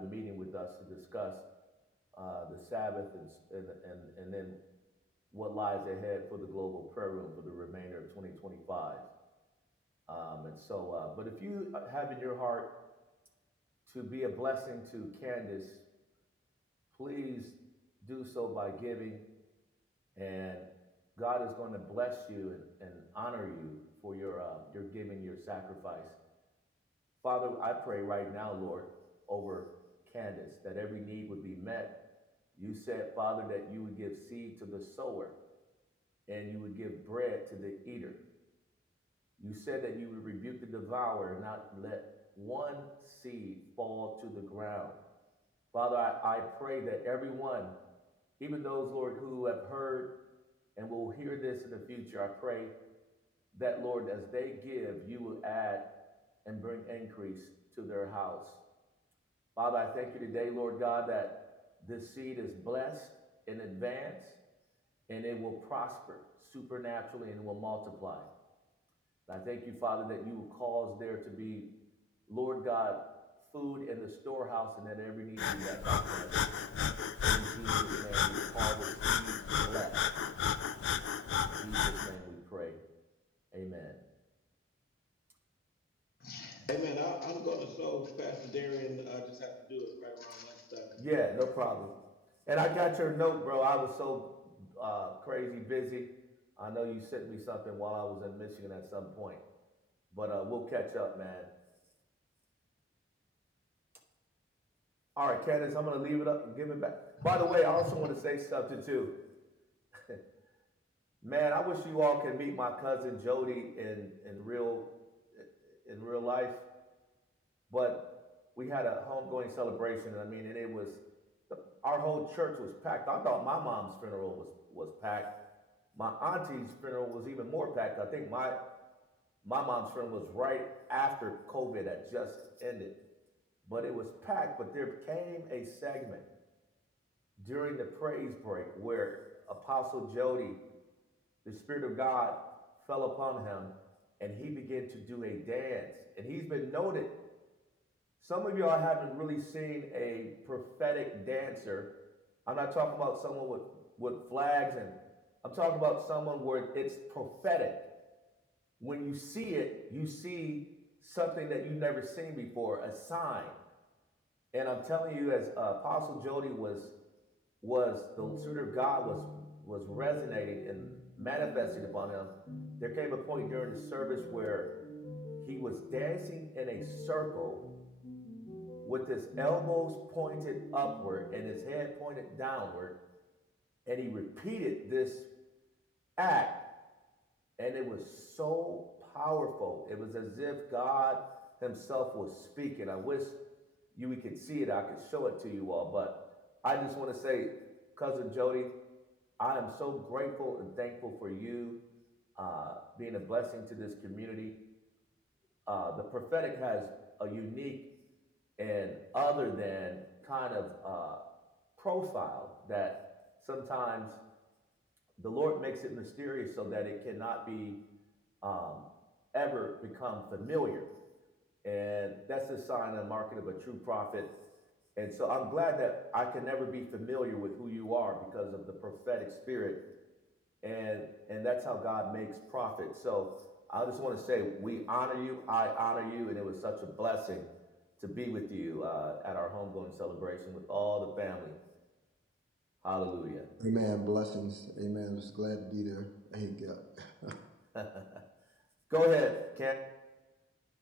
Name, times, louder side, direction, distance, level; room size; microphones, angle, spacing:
voice 1, 0.0-1.3 2.2-4.5 5.3-9.0 10.1-12.6 13.9-15.6 17.0-17.4 18.1-19.2 20.2-20.6 21.2-23.7 24.0-26.0 27.2-28.8 29.3-29.6 30.1-31.9 32.6-35.3 36.3-38.1 39.4-42.0 42.4-42.9 43.2-44.9 45.7-47.7 48.4-50.0 50.8-52.7 53.5-55.8 56.5-57.3 57.8-58.4 59.6-61.3 61.8-63.1 63.5-64.2 65.1-66.2 66.5-68.2 69.3-71.6 72.3-73.0 73.5-76.4 77.2-79.4 79.6-79.9 81.4-82.7 83.5-84.0 91.0-91.9 92.5-94.2 94.7-96.0 96.6-99.4 100.1-101.4 105.2-106.9 107.2-109.1 109.9-110.2 111.2-114.8 115.3-115.4 115.9-116.5 117.7-117.9 118.6-120.9 121.8-124.4 124.7-125.2 126.0-128.6 129.4-130.6 130.9-132.3 132.6-132.9 133.7-136.2 137.5-139.1 139.6-140.5 141.7-142.3 142.9-143.7 144.2-145.9 146.2-147.0 148.3-151.8 152.5-153.6 154.0-154.9 155.4-157.7 158.8-160.6 161.0-163.5 164.5-166.8 167.6-169.2 169.7-172.3 172.8-174.6 175.5-177.6 178.8-182.9 183.9-185.2 186.2-186.5 187.6-188.8 189.1-191.2 191.6-193.3 194.0-196.1 196.6-197.5 198.0-198.7 199.4-201.7 202.4-204.5 205.7-206.8 207.2-207.7 208.6-211.2 211.8-212.9 213.5-214.1 215.2-217.7 218.4-218.8 219.3-220.8 221.6-224.2 225.0-229.7 230.6-231.0 231.3-233.2 233.7-237.4 238.0-241.5 242.8-243.4 247.7-248.2 248.9-249.3 249.6-249.7, equal, 10° right, 0.7 m, -36 dB
Breathing, 75.4-82.1, left 8 dB, 90° left, 0.3 m, -33 dB
voice 2, 86.2-91.5 107.2-107.3, left 3 dB, 55° left, 1.0 m, -39 dB
sound 1, 168.2-181.9, left 1 dB, 30° left, 0.6 m, -46 dB
voice 3, 243.6-247.4, right 1 dB, 60° right, 0.6 m, -36 dB
9.4 x 3.5 x 5.5 m
head